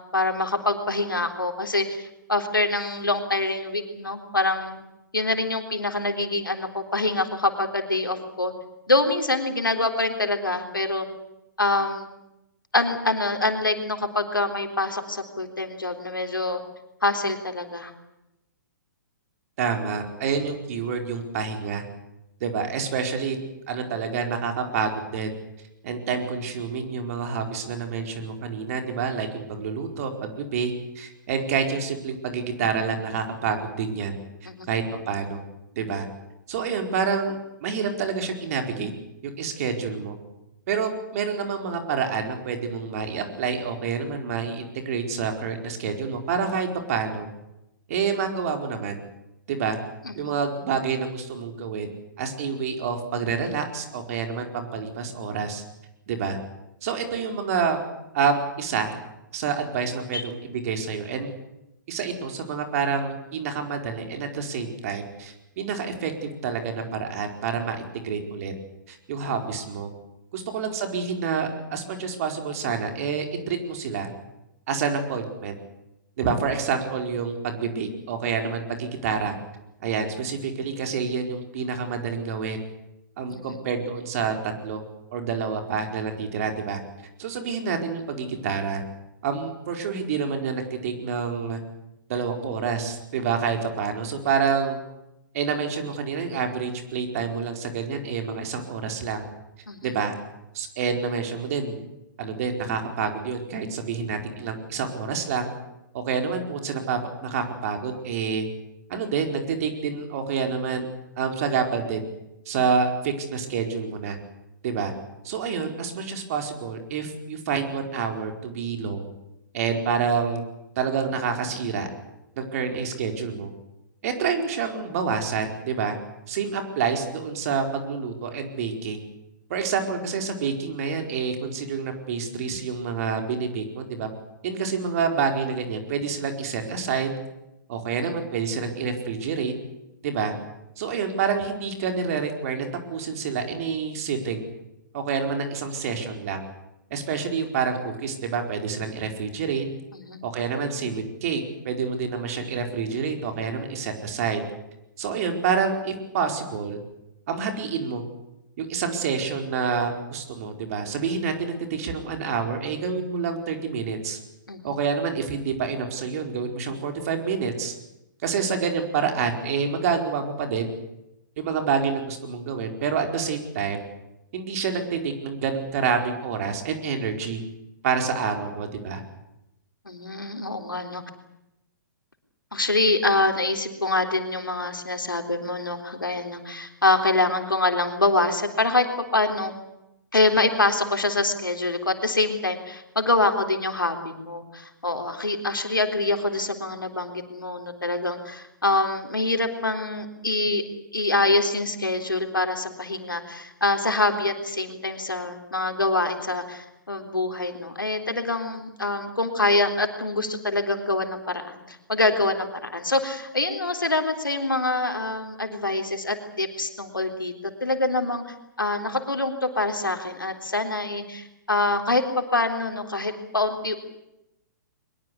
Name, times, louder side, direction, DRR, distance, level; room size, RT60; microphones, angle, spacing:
voice 1, 0.0-4.8 5.1-8.5 8.9-11.1 11.6-12.1 12.7-16.6 17.0-17.9 34.4-34.7 50.0-50.3 60.1-60.2 70.3-70.6 83.3-83.6 99.7-100.0 138.0-138.1 149.9-150.2 164.5-164.8 179.9-181.0 182.5-188.9 189.1-189.5 190.1-200.6 200.9-217.3 217.6-223.8, left 2 dB, 85° left, 5 dB, 3.7 m, -25 dB
voice 2, 19.6-21.8 22.4-23.4 23.7-25.3 25.8-34.2 34.7-35.4 35.8-36.1 36.5-37.4 37.6-38.9 39.2-40.2 40.7-47.3 47.9-49.0 49.5-49.8 50.1-55.6 56.1-56.4 56.8-57.8 58.1-59.0 59.3-61.3 61.9-68.5 68.9-69.9 70.3-74.1 74.7-75.6 76.2-79.3 79.8-82.6 83.2-84.3 84.6-84.8 85.1-86.8 87.2-88.8 89.2-91.6 92.1-94.8 95.3-99.3 99.8-100.1 100.5-101.8 102.2-105.5 105.9-108.5 108.9-110.9 111.2-112.0 112.4-114.2 114.6-114.9 115.2-119.1 119.5-120.4 120.8-121.9 122.4-123.5 124.0-126.0 126.3-129.0 129.5-134.1 134.4-137.1 137.7-139.5 140.0-140.3 140.8-144.5 144.9-146.4 146.9-149.6 150.2-154.4 155.0-156.8 157.3-158.0 158.6-164.2 164.6-167.7 168.2-170.7 171.4-173.8 174.3-177.4 177.8-179.0, right 6 dB, 45° right, 5 dB, 4.8 m, -28 dB
22.5 x 21.5 x 8.4 m, 0.89 s
figure-of-eight pair, 120°, 11 cm